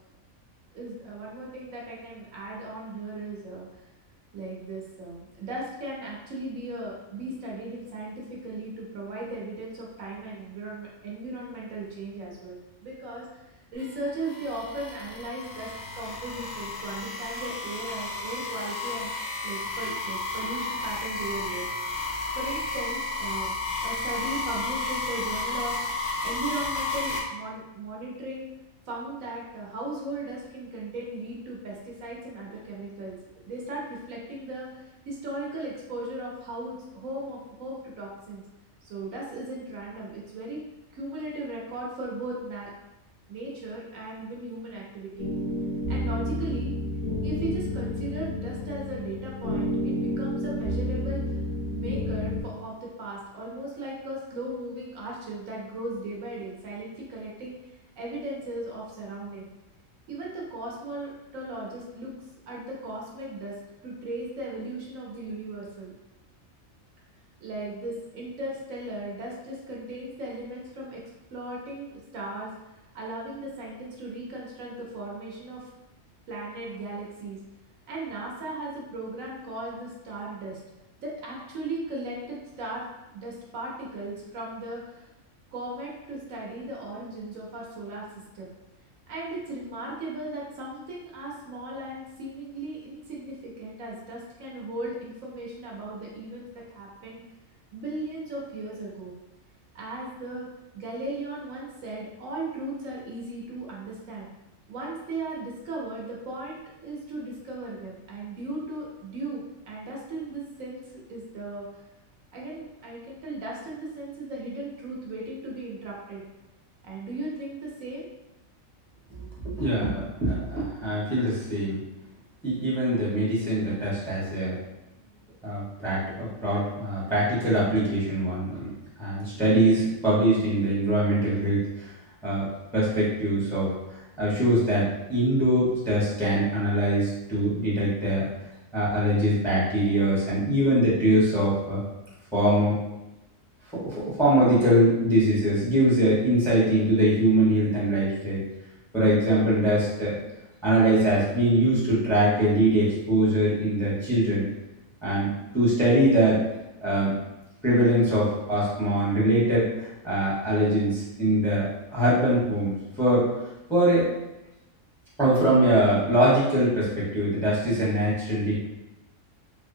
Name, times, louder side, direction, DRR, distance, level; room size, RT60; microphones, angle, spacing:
voice 1, 0.7-3.7 4.3-13.3 13.7-19.1 19.4-21.7 22.4-23.6 23.8-25.8 26.2-28.5 28.9-38.4 38.8-40.6 40.9-42.7 43.3-45.3 45.9-46.7 47.2-51.2 51.7-57.6 58.0-59.5 60.1-62.1 62.5-63.6 63.8-65.9 67.4-71.0 71.3-72.5 72.9-75.7 76.3-77.4 77.9-80.6 81.0-85.1 85.5-88.1 88.3-88.5 89.1-97.2 97.7-99.1 99.7-100.5 100.7-104.3 104.7-110.8 111.1-111.8 112.3-116.2 116.8-118.1, right 2 dB, 75° right, -3 dB, 1.2 m, -37 dB
sound 1, 13.8-27.2, left 2 dB, 65° left, 1.0 m, -32 dB
sound 2, 45.2-52.4, left 1 dB, 35° left, 1.6 m, -30 dB
voice 2, 119.4-121.8 122.4-124.5 125.4-128.7 129.0-131.9 132.2-132.5 132.7-133.7 134.2-138.3 138.7-141.8 142.3-142.8 143.7-148.4 148.9-150.2 150.6-154.4 155.0-155.3 155.5-156.4 156.8-157.1 157.6-161.6 161.9-163.3 163.7-164.1 165.2-168.6, right 1 dB, ahead, -8 dB, 1.1 m, -23 dB
3.4 x 3.0 x 2.7 m, 0.95 s
omnidirectional pair, 1.4 m